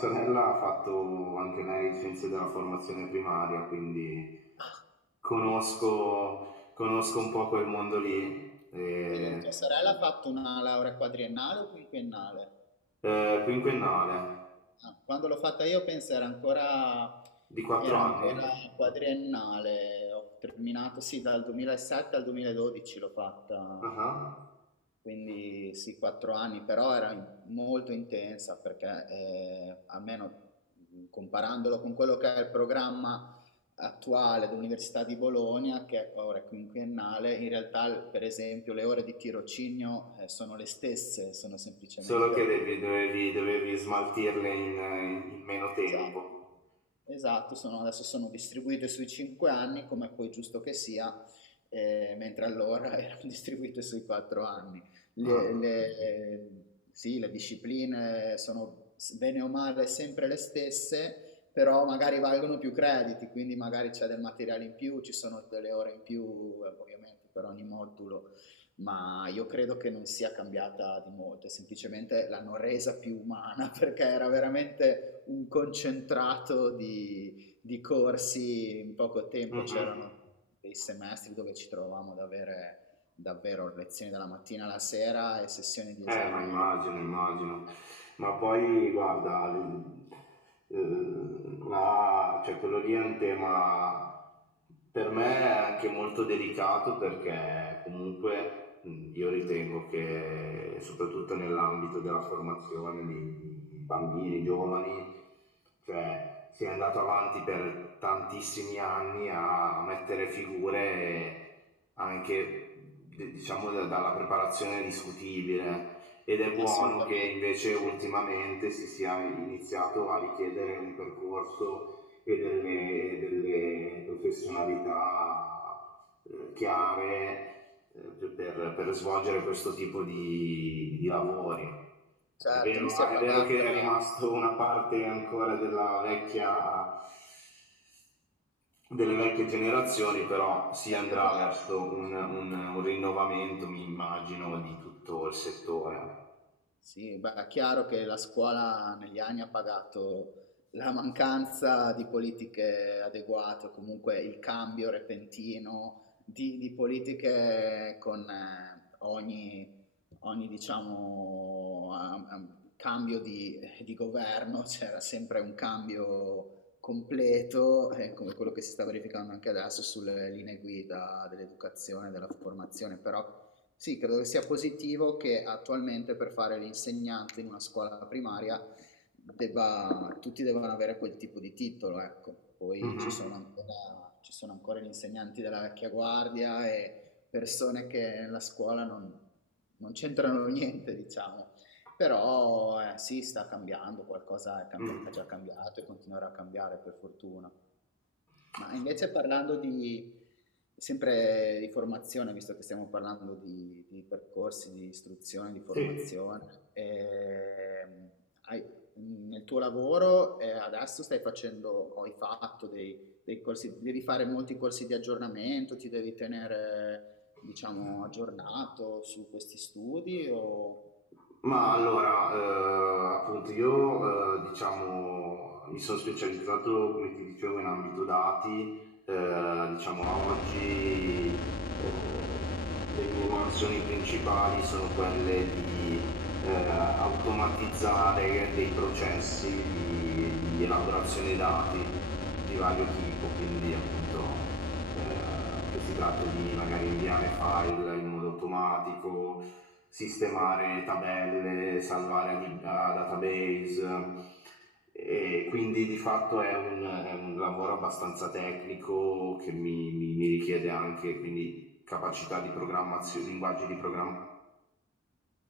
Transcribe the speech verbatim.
Sorella ha fatto anche lei scienze della formazione primaria, quindi conosco, conosco un po' quel mondo lì. E tua sorella ha fatto una laurea quadriennale o quinquennale? Eh, quinquennale. Ah, quando l'ho fatta io penso era ancora, di quattro era anni. ancora quadriennale, ho terminato sì dal duemilasette al duemiladodici l'ho fatta. Ah. Quindi sì, quattro anni, però era in- molto intensa perché eh, almeno mh, comparandolo con quello che è il programma attuale dell'Università di Bologna, che ora è quinquennale, in realtà per esempio le ore di tirocinio eh, sono le stesse, sono Solo che semplicemente... devi, dovevi, dovevi smaltirle in, in meno Esatto. tempo. Esatto, sono- adesso sono distribuite sui cinque anni, come poi giusto che sia, eh, mentre allora erano distribuite sui quattro anni. Le, Ah. le- sì, le discipline sono s- bene o male sempre le stesse, però magari valgono più crediti, quindi magari c'è del materiale in più, ci sono delle ore in più, eh, ovviamente per ogni modulo, ma io credo che non sia cambiata di molto, semplicemente l'hanno resa più umana perché era veramente un concentrato di, di corsi in poco tempo, Mhm. c'erano dei semestri dove ci trovavamo ad avere davvero lezioni dalla mattina alla sera e sessioni di Eh, ma esami. immagino, immagino. Ma poi, guarda, l- eh, la- cioè, quello lì è un tema per me è anche molto delicato perché comunque mh, io ritengo che soprattutto nell'ambito della formazione di di bambini, giovani, cioè si è andato avanti per tantissimi anni a mettere figure anche d- diciamo da- dalla preparazione discutibile ed è buono che Assolutamente. invece ultimamente si sia iniziato a richiedere un percorso e delle, delle professionalità eh, chiare eh, per, per svolgere questo tipo di, di lavori. È Certo, vero, mi stia è vero che è parlando... rimasto una parte ancora della vecchia, delle vecchie generazioni, però si andrà verso un, un- un rinnovamento, mi immagino, di tutto il settore. Sì, beh, è chiaro che la scuola negli anni ha pagato la mancanza di politiche adeguate, o comunque il cambio repentino di, di politiche con eh, ogni, ogni, diciamo, am- am- cambio di, di governo, c'era sempre un cambio completo, eh, come quello che si sta verificando anche adesso sulle linee guida dell'educazione e della formazione, però sì, credo che sia positivo che attualmente per fare l'insegnante in una scuola primaria debba- tutti devono avere quel tipo di titolo, ecco. Poi ci sono Mhm. ancora, ci sono ancora gli insegnanti della vecchia guardia e persone che nella scuola non, non c'entrano niente, diciamo. Però eh, sì, sta cambiando, qualcosa è, cambi- è Mm. già cambiato e continuerà a cambiare per fortuna. Ma invece parlando di, sempre di formazione, visto che stiamo parlando di, di percorsi di istruzione, di Sì. formazione, ehm, hai- nel tuo lavoro eh, adesso stai facendo, o hai fatto dei, dei corsi, devi fare molti corsi di aggiornamento, ti devi tenere, diciamo, aggiornato su questi studi o... Ma allora, eh, appunto, io eh, diciamo mi sono specializzato, come ti dicevo, in ambito dati. Eh, diciamo a oggi eh, le mie mansioni principali sono quelle di eh, automatizzare dei processi di, di elaborazione dati di vario tipo, quindi appunto eh, che si tratta di magari inviare file in modo automatico, sistemare tabelle, salvare di- a database e quindi di fatto è un, è un lavoro abbastanza tecnico che mi, mi- mi richiede anche quindi capacità di programmazione, linguaggi di programmazione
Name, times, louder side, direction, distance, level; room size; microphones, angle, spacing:
voice 1, 0.0-4.3 5.2-6.5 6.8-8.4 8.7-9.4 13.0-14.3 17.5-18.4 23.8-24.3 42.0-46.2 55.2-55.4 79.5-79.9 86.1-90.2 90.7-94.1 94.9-98.5 98.8-105.1 105.9-106.3 106.5-111.4 112.0-121.8 122.3-125.8 126.3-127.4 127.9-131.8 132.5-137.6 138.9-146.1 182.8-183.2 194.8-195.0 198.5-198.7 205.7-205.9 217.7-217.9 221.4-228.7 229.1-231.4 231.8-232.5 232.8-236.0 236.4-241.9 242.4-244.6 244.9-249.5 249.9-254.6 254.9-261.6 261.9-264.1, equal, 10° left, 4.6 m, -31 dB
voice 2, 9.1-12.5 14.8-17.2 17.8-23.8 25.0-30.3 30.9-33.3 33.8-42.5 45.9-46.1 47.1-51.3 51.7-54.8 55.2-56.6 57.0-61.2 61.5-77.3 77.6-80.1 80.6-82.8 83.2-86.6 116.6-117.2 132.4-133.9 141.2-141.6 147.0-150.3 150.7-156.0 156.3-159.7 160.2-162.5 162.8-166.5 166.8-173.4 173.8-178.7 179.2-186.9 187.3-189.2 189.8-191.5 192.0-197.5 198.6-200.0 200.8-206.5 206.8-208.1 208.5-213.0 213.3-217.0 217.4-220.8 221.6-221.9, left 3 dB, 65° left, 1.7 m, -33 dB
sound 1, 230.0-247.7, left 2 dB, 50° left, 1.7 m, -35 dB
29.5 x 17.5 x 9.6 m
head